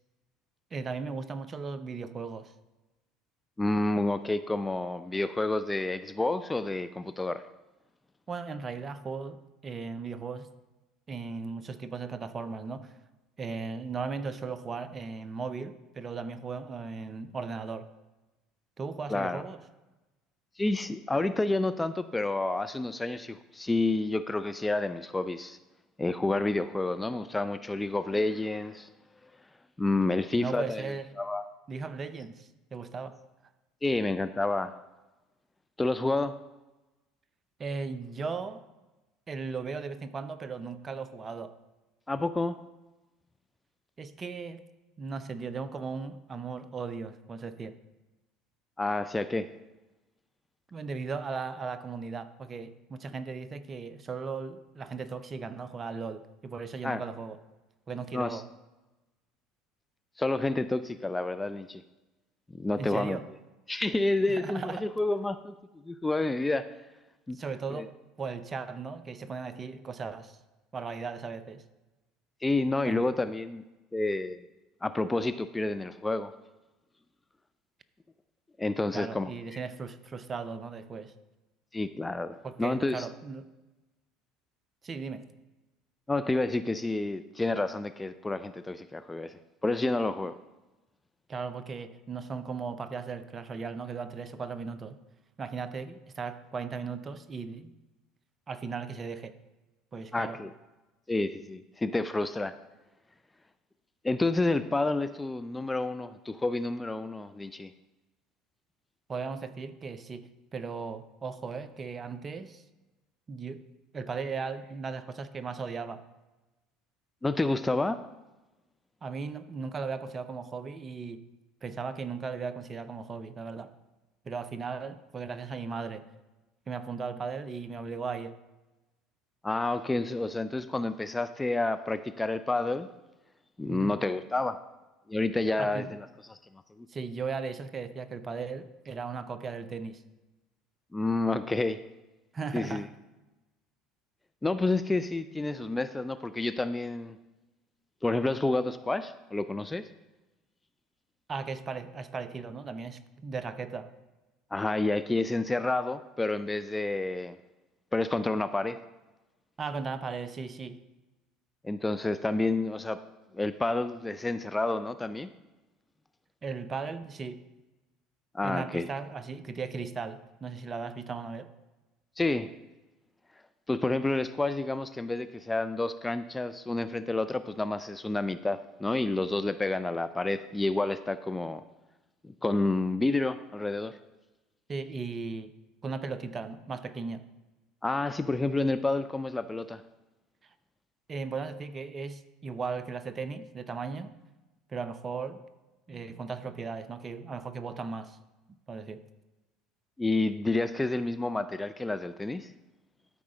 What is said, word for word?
Eh, también me gustan mucho los videojuegos. Mm, ok, como videojuegos de Xbox o de computadora. Bueno, en realidad juego en videojuegos en muchos tipos de plataformas, ¿no? Eh, normalmente suelo jugar en móvil, pero también juego en ordenador. ¿Tú juegas a Claro. videojuegos? Sí, sí, ahorita ya no tanto, pero hace unos años sí, sí, yo creo que sí era de mis hobbies, eh, jugar videojuegos, ¿no? Me gustaba mucho League of Legends, mm, el No FIFA puede también me ser. gustaba. League of Legends, ¿te gustaba? Sí, me encantaba. ¿Tú lo has jugado? Eh, yo eh, lo veo de vez en cuando, pero nunca lo he jugado. ¿A poco? Es que, no sé, tío, tengo como un amor-odio, puedo decir, ¿Hacia qué? debido a la, a la comunidad, porque mucha gente dice que solo la gente tóxica no juega al LOL, y por eso yo nunca lo Ah, juego, porque no no, es quiero... solo gente tóxica, la verdad, Linchi. No ¿En te voy a serio? mentir. Es, un- es el juego más tóxico que he jugado en mi vida. Sobre Eh, todo por el chat, ¿no? Que se ponen a decir cosas, barbaridades a veces, Sí, no, la y luego gente. también eh, a propósito pierden el juego. Entonces, Claro, como y te que, sientes frus- frustrado, ¿no? Después. sí, claro. No, Porque, claro, entonces, no- sí, dime. no, te iba a decir que sí, tienes razón de que es pura gente tóxica juega ese. Por eso yo no lo juego. Claro, porque no son como partidas del Clash Royale, ¿no? Que duran tres o cuatro minutos. Imagínate estar cuarenta minutos y al final que se deje. Pues Ah, claro. que, sí, sí, sí, sí te frustra. Entonces el paddle es tu número uno, tu hobby número uno, Dinchi. Podríamos decir que sí, pero ojo, ¿eh? Que antes yo- el padre era una de las cosas que más odiaba. ¿No te gustaba? A mí nu- nunca lo había considerado como hobby y pensaba que nunca lo había considerado como hobby, la verdad. Pero al final fue gracias a mi madre que me apuntó al pádel y me obligó a ir. Ah, ok, o sea, entonces cuando empezaste a practicar el paddle, no te Ujú. gustaba. Y ahorita Al ya es de las prin- cosas que más te gustan. Sí, yo era de esos que decía que el pádel era una copia del tenis. Mm, ok, sí, sí. No, pues es que sí tiene sus mezclas, ¿no? Porque yo también, por ejemplo, ¿has jugado squash? ¿O lo conoces? Ah, que es, pare- es parecido, ¿no? También es de raqueta. Ajá, y aquí es encerrado, pero en vez de... pero es contra una pared. Ah, contra la pared, sí, sí. Entonces también, o sea, el paddle es encerrado, ¿no? También. El pádel, sí. En Ah, la ok. pista así, que tiene cristal. No sé si la has visto alguna vez. Sí, pues por ejemplo el squash, digamos que en vez de que sean dos canchas, una enfrente de la otra, pues nada más es una mitad, ¿no? Y los dos le pegan a la pared y igual está como con vidrio alrededor. Sí, y con una pelotita más pequeña. Ah, sí, por ejemplo en el paddle, ¿cómo es la pelota? Eh, podemos decir que es igual que las de tenis, de tamaño, pero a lo mejor eh, con otras propiedades, ¿no? Que a lo mejor que botan más, por decir. ¿Y dirías que es del mismo material que las del tenis?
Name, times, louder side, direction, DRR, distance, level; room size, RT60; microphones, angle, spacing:
voice 1, 0.7-2.5 8.3-9.4 9.6-10.5 11.1-12.9 13.4-17.9 18.8-19.6 30.3-31.1 31.7-33.2 37.6-38.6 39.3-41.5 44.0-44.6 45.0-47.7 50.7-57.4 57.9-58.5 62.8-63.2 64.3-64.8 67.3-67.9 68.2-70.4 70.7-71.6 72.9-73.1 78.9-81.1 82.4-83.5 84.8-85.2 91.3-95.0 95.4-97.7 98.5-99.4 99.9-100.4 109.1-112.6 113.3-113.6 113.9-116.0 119.0-121.2 121.6-123.7 124.2-126.0 126.7-128.4 133.7-133.9 135.6-135.9 136.9-140.0 142.3-142.9 151.3-153.9 159.6-160.8 166.4-167.4 168.4-171.5 184.7-185.5 185.8-187.2 190.4-190.5 191.1-194.1 194.7-195.4 195.9-198.2 198.7-199.0, right 5 dB, 30° right, 12 dB, 0.6 m, -37 dB
voice 2, 3.6-7.4 19.1-19.4 20.6-25.6 26.0-28.9 29.8-30.8 31.2-31.5 33.8-34.7 35.8-36.3 42.1-42.6 48.8-49.5 56.8-57.0 58.1-58.4 60.2-61.8 62.5-63.2 63.7-65.6 65.8-66.7 67.3-67.4 67.7-67.8 72.4-73.6 73.9-74.4 74.8-76.3 78.6-79.6 81.7-83.1 86.1-90.3 100.1-100.5 101.1-102.5 104.0-107.7 117.2-118.0 129.4-132.9 133.6-134.6 135.1-136.4 136.8-136.9 140.9-141.8 142.5-142.9 144.4-147.2 148.0-149.9 154.5-157.4 157.9-158.8 161.6-163.0 163.3-165.3 168.3-168.9 172.2-172.5 173.7-181.6 182.2-184.0 187.8-189.8 200.0-202.5, left 2 dB, 15° left, 11 dB, 0.4 m, -29 dB
12.5 x 4.8 x 4.0 m, 1.1 s
hypercardioid pair, 70°, 0 cm